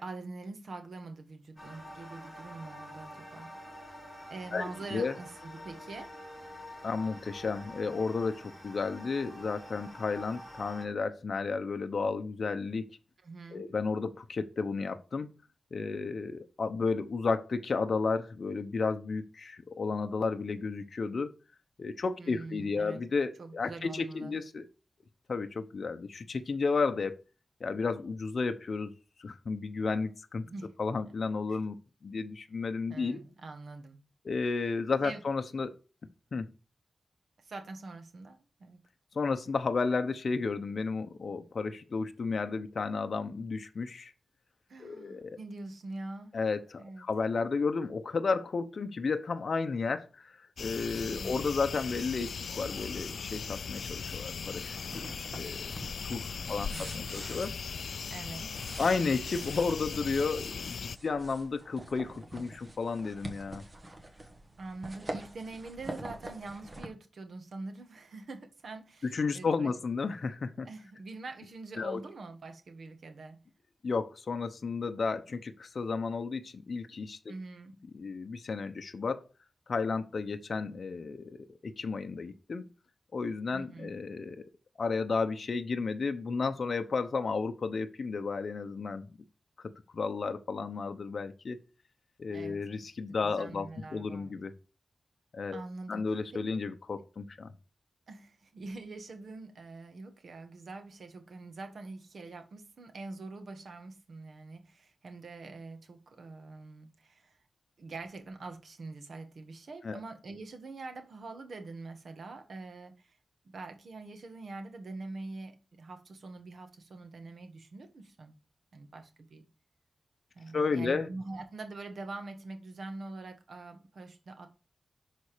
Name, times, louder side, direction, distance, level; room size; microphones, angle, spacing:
voice 1, 0.0-3.5 4.3-6.1 13.2-13.7 22.2-23.0 23.4-24.4 30.4-30.7 31.0-31.1 31.5-31.6 32.9-34.0 35.0-35.2 37.4-38.8 44.7-46.3 46.8-47.0 51.0-51.5 56.4-57.2 58.1-58.5 64.6-69.7 70.6-73.4 77.3-77.7 83.5-83.9 92.3-92.6 93.1-94.4 95.5-96.0 96.3-96.4 98.1-107.4 107.8-113.2 113.4-115.5 115.8-118.4 118.7-119.4 120.3-124.5, right 3 dB, 65° right, 1.7 m, -44 dB
sound 1, 1.6-10.8, equal, 5° left, 3.7 m, -47 dB
voice 2, 4.5-5.2 6.8-12.9 13.5-15.3 15.7-21.3 21.8-24.7 25.3-27.2 27.6-28.9 29.2-30.5 30.8-31.8 32.0-33.2 34.2-35.8 36.3-36.5 39.1-44.1 44.8-45.4 46.3-55.6 56.0-57.6 58.8-63.6 69.0-70.7 71.8-72.0 73.8-77.3 77.9-79.2 79.7-82.7 83.1-84.4 84.8-89.2 89.6-91.6 92.2-94.5 95.3-95.6 95.9-97.5 109.8-110.0 120.5-121.1, left 4 dB, 55° left, 0.9 m, -33 dB
sound 2, 50.6-61.0, left 6 dB, 75° left, 0.3 m, -39 dB
sound 3, 54.2-66.9, right 1 dB, 25° right, 1.4 m, -46 dB
11.0 x 4.2 x 5.0 m
wide cardioid pair, 165°, 0 cm